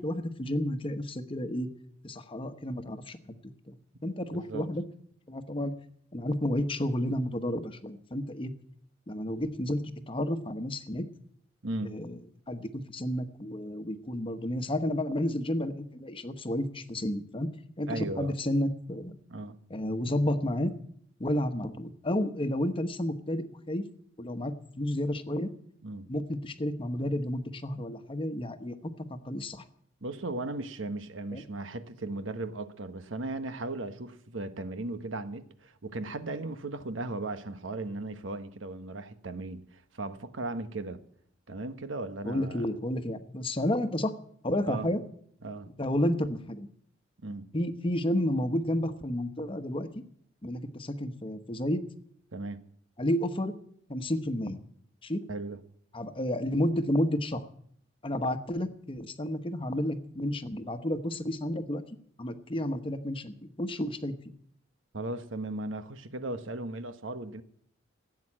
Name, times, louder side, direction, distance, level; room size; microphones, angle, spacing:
voice 1, 0.0-1.7 2.0-3.7 4.0-4.8 5.3-5.7 6.1-8.5 9.1-11.1 11.8-12.2 12.5-17.5 17.8-19.1 19.7-20.7 21.2-23.8 24.2-25.5 26.1-28.9 29.2-29.6 31.3-31.4 42.2-44.1 44.4-45.0 45.8-46.7 47.5-49.9 50.4-51.8 53.0-53.6 53.9-54.6 55.0-55.2 55.9-57.5 58.0-61.8 62.2-64.1, left 1 dB, 30° left, 1.1 m, -31 dB
voice 2, 4.3-4.7 11.6-12.0 17.9-18.4 19.3-19.6 25.8-26.1 30.0-41.0 41.5-42.7 44.7-44.9 45.4-45.7 47.2-47.5 52.3-52.6 55.3-55.6 64.9-67.4, right 2 dB, 90° right, 1.2 m, -37 dB
15.5 x 8.6 x 8.6 m
head